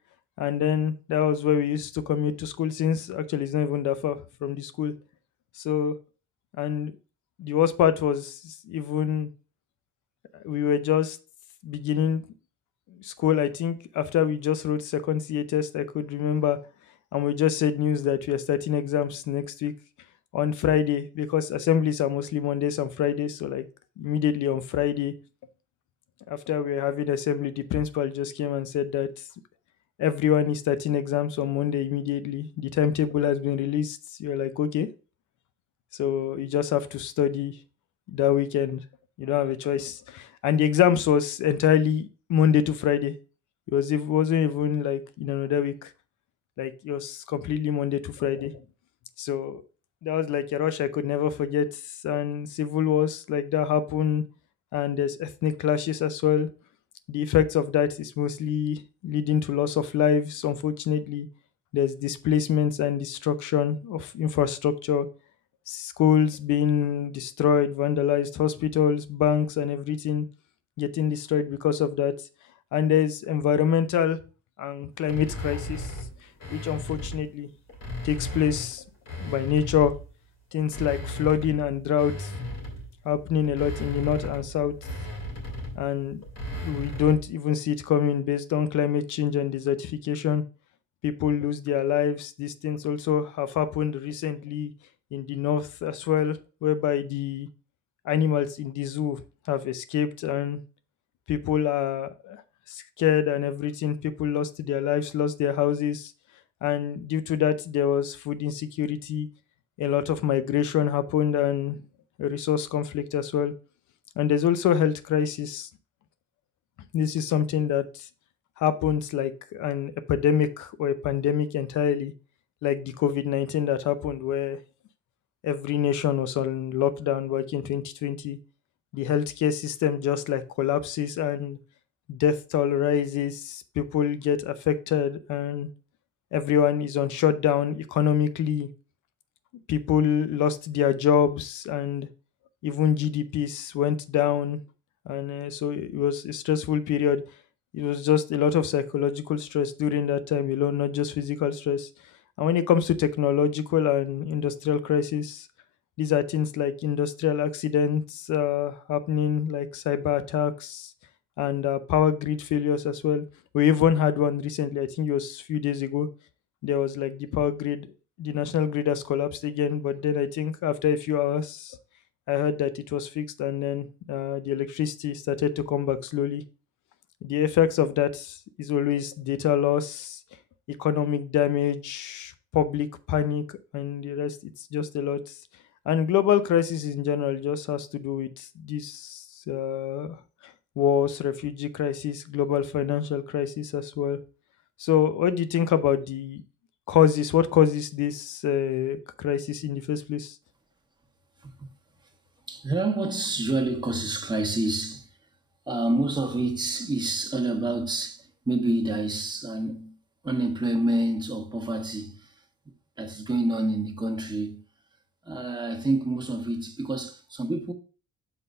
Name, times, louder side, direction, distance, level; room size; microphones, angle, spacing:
voice 1, 0.4-4.9 5.6-6.0 6.6-6.9 7.4-9.3 10.4-11.2 11.6-12.2 13.0-16.6 17.1-19.7 20.3-23.6 24.0-25.1 26.3-29.1 30.0-34.9 36.0-37.5 38.1-38.8 39.2-43.1 43.7-45.9 46.6-48.5 49.2-49.6 50.0-54.2 54.7-56.5 57.1-61.3 61.7-65.1 65.7-70.2 70.8-72.1 72.7-74.2 74.6-75.9 76.5-77.5 78.0-78.8 79.2-79.9 80.5-82.3 83.0-84.7 85.7-86.2 86.5-90.4 91.0-94.7 95.1-97.5 98.0-99.2 99.5-100.6 101.3-102.4 102.7-106.1 106.6-109.3 109.8-111.8 112.2-113.5 114.2-115.7 116.9-118.0 118.6-122.1 122.6-124.6 125.4-128.4 128.9-131.6 132.1-135.7 136.3-138.7 139.7-142.1 142.6-144.6 145.1-147.2 147.7-151.9 152.4-155.5 156.0-160.9 161.4-163.2 163.5-166.1 166.6-167.9 168.2-171.8 172.3-176.4 177.2-180.2 180.8-183.4 183.7-184.4 184.7-185.4 185.9-190.2 190.8-194.2 194.8-196.4 196.9-200.4, left 9 dB, 80° left, 0.7 m, -25 dB
sound 1, 75.1-77.3 77.7-80.1 80.6-87.3, left 1 dB, 60° left, 2.5 m, -36 dB
voice 2, 201.4-201.7 202.5-205.2 205.7-210.0 210.2-214.6 215.2-217.7, right 2 dB, 15° right, 1.3 m, -28 dB
5.7 x 4.0 x 5.4 m
cardioid pair, 90°, 30 cm